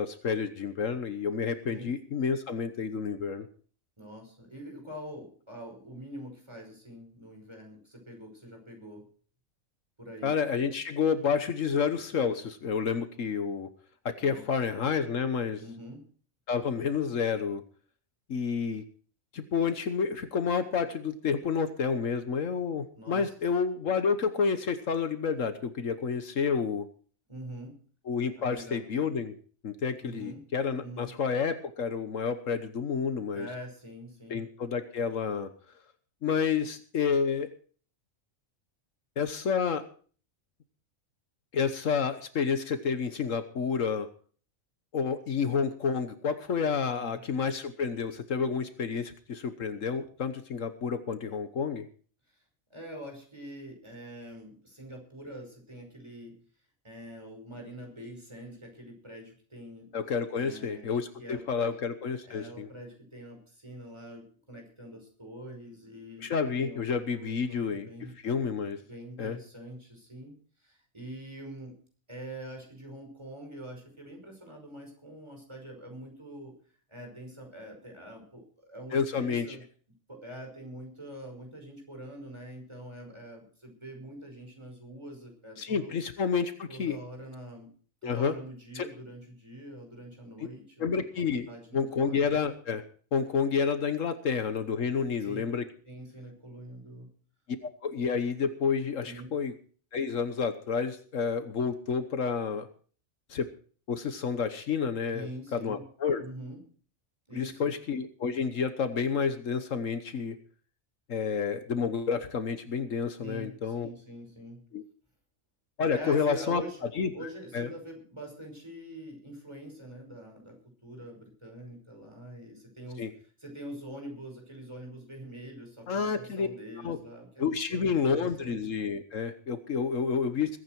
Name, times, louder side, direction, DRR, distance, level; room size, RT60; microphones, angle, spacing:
voice 1, 0.0-3.5 10.2-13.7 14.0-15.6 16.5-17.6 18.3-18.8 19.3-26.9 28.1-29.3 29.6-33.5 34.3-35.5 36.2-37.5 39.2-39.8 41.5-44.1 44.9-51.8 59.9-62.7 66.2-67.9 68.2-68.8 69.2-69.4 78.9-79.5 85.6-87.0 88.0-88.3 88.7-88.9 90.8-92.8 93.1-95.6 97.6-99.5 99.9-102.7 103.3-103.5 103.9-106.2 107.4-110.4 111.1-113.9 114.7-114.8 115.8-116.6 117.0-117.1 117.5-117.7 123.0-123.1 125.9-126.5 126.8-127.0 127.4-130.6, left 6 dB, 70° left, 10 dB, 1.5 m, -29 dB
voice 2, 4.0-9.1 10.0-10.3 14.2-14.5 15.6-16.1 22.9-23.3 27.3-27.8 28.4-28.9 30.0-30.5 30.8-31.2 33.3-34.5 47.0-47.2 52.3-52.4 52.7-56.4 56.8-59.9 60.3-60.9 61.2-61.7 62.2-66.3 66.6-68.2 68.8-70.3 70.6-71.8 72.1-76.6 76.9-79.6 80.1-86.0 86.7-87.7 88.0-91.1 91.5-92.2 95.2-95.4 95.8-97.1 99.0-99.4 105.1-105.9 106.2-106.7 107.3-107.7 113.2-114.7 115.9-116.9 117.1-123.1 123.4-128.6, right 1 dB, 20° right, 2 dB, 5.4 m, -44 dB
21.5 x 9.4 x 4.6 m, 0.43 s
omnidirectional pair, 1.4 m